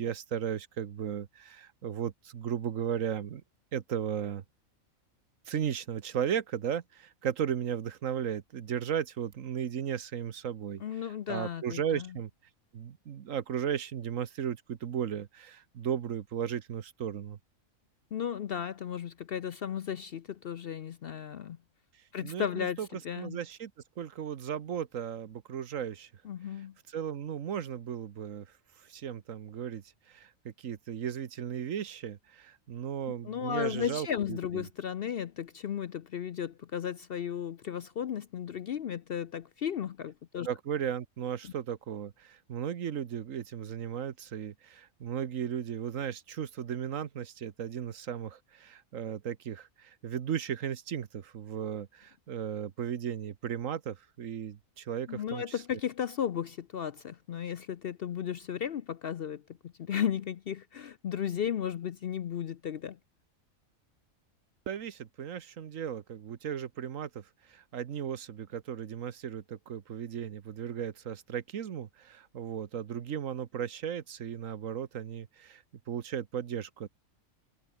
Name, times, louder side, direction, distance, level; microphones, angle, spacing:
voice 1, 0.0-3.4 3.7-4.4 5.5-10.8 11.3-12.3 12.7-17.4 22.2-22.9 23.2-23.7 24.0-26.1 26.9-28.5 28.9-29.8 30.1-34.7 40.4-55.6 64.7-67.2 67.5-76.9, right 8 dB, 70° right, 1.4 m, -36 dB
voice 2, 10.8-12.1 18.1-21.6 22.1-22.8 23.0-23.4 26.2-26.7 33.2-40.5 41.4-41.5 55.1-63.0, left 9 dB, 60° left, 0.7 m, -35 dB
omnidirectional pair, 1.4 m